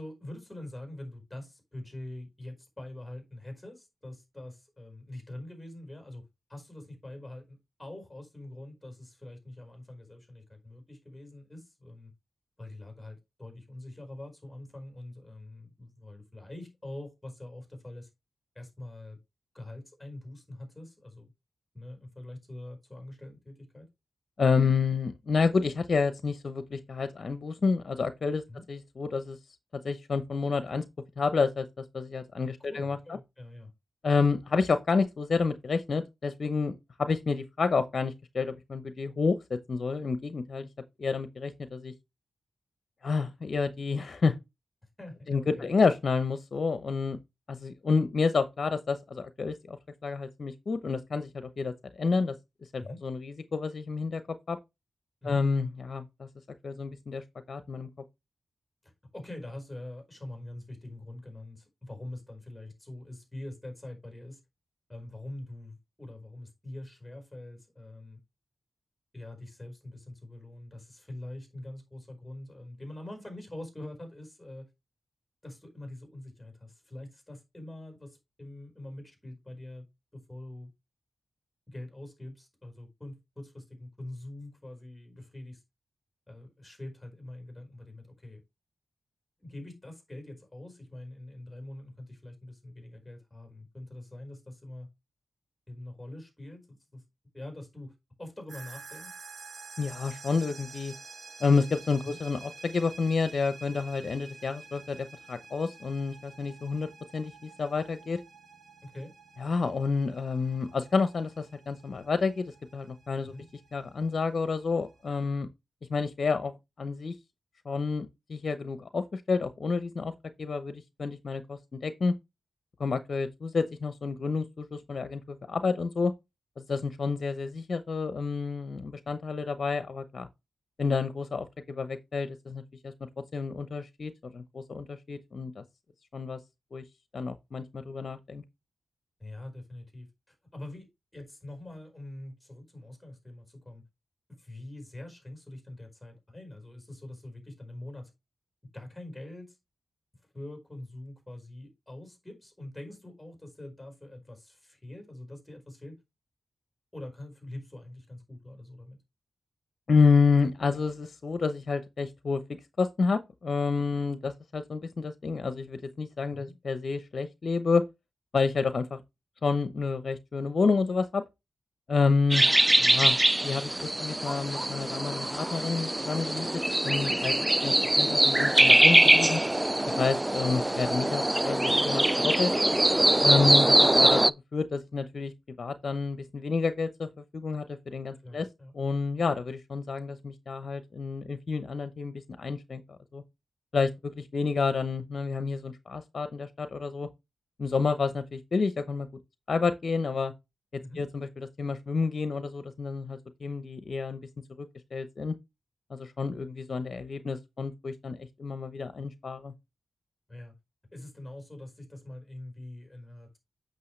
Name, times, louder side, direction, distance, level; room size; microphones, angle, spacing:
voice 1, 0.0-6.2 6.5-12.1 12.6-18.1 18.5-19.2 19.5-21.3 21.7-23.9 28.5-28.6 32.7-33.7 45.0-45.7 52.8-53.0 55.2-55.4 58.8-64.4 64.9-68.2 69.1-74.7 75.4-79.8 80.3-80.7 81.7-85.6 86.3-88.4 89.4-94.9 95.7-97.0 97.3-99.2 102.0-102.2 108.8-109.1 113.2-113.5 139.2-143.8 144.4-148.1 148.7-149.6 150.3-156.0 156.9-159.0 166.3-166.6 177.3-177.5 188.2-188.7 200.8-201.1 210.3-210.5 210.9-213.4, left 1 dB, 15° left, 4.7 m, -44 dB
voice 2, 24.4-28.4 28.7-29.4 29.8-30.8 31.2-33.0 34.0-40.7 41.0-41.9 43.0-44.3 45.3-47.2 47.5-49.8 50.0-52.4 53.0-54.2 54.5-54.6 55.2-56.3 56.6-57.9 99.8-100.9 101.4-108.2 109.4-113.3 113.7-115.5 115.9-117.2 117.6-120.1 120.4-122.1 122.8-126.1 126.6-130.3 130.8-132.9 133.3-135.6 136.1-136.4 136.7-136.8 137.1-138.4 159.9-162.4 162.8-167.8 168.3-169.0 169.4-171.2 171.9-172.4 172.8-173.2 173.4-177.3 177.6-179.4 180.0-182.5 183.2-184.2 184.5-185.3 185.6-188.5 188.7-192.8 193.1-193.2 193.7-193.9 194.2-197.1 197.6-199.1 199.5-200.3 201.0-204.2 204.6-205.4 205.9-209.5, left 4 dB, 60° left, 0.8 m, -29 dB
sound 1, 98.5-115.3, right 4 dB, 60° right, 3.5 m, -50 dB
sound 2, 172.3-184.3, right 1 dB, 15° right, 0.3 m, -23 dB
8.3 x 6.5 x 3.2 m
cardioid pair, 70°, 0 cm